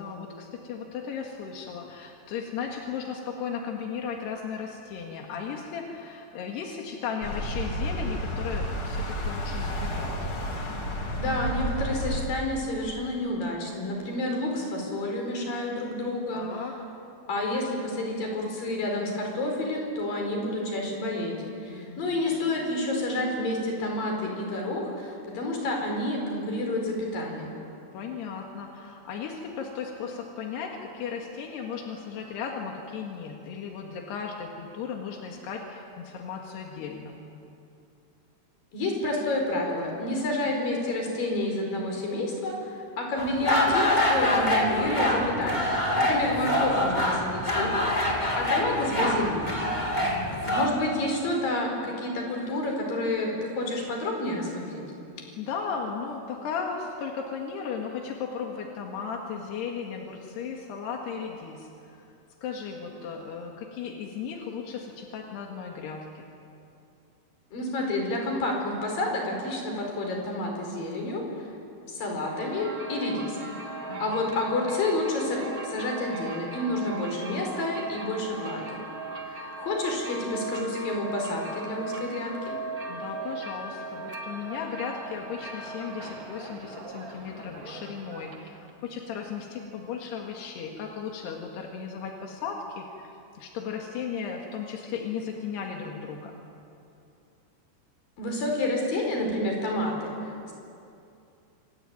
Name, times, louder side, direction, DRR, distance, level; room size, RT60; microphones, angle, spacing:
voice 1, 0.0-10.1 16.3-16.7 21.7-22.2 27.9-37.2 50.0-50.6 55.2-62.0 62.4-66.3 73.9-74.3 82.9-96.3, left 6 dB, 85° left, 1 dB, 3.9 m, -36 dB
sound 1, 7.2-12.3, equal, 35° left, 3.1 m, -31 dB
voice 2, 11.2-16.4 17.3-27.6 38.7-49.7 50.5-54.8 67.5-71.5 71.9-73.4 74.0-78.7 79.2-82.6 98.2-100.5, left 1 dB, 60° left, 1 dB, 6.5 m, -29 dB
sound 2, 43.2-50.7, left 1 dB, 10° left, 2.7 m, -25 dB
sound 3, 72.3-88.7, right 3 dB, 35° right, 1.5 m, -38 dB
27.0 x 23.0 x 9.1 m, 2.6 s
omnidirectional pair, 4.6 m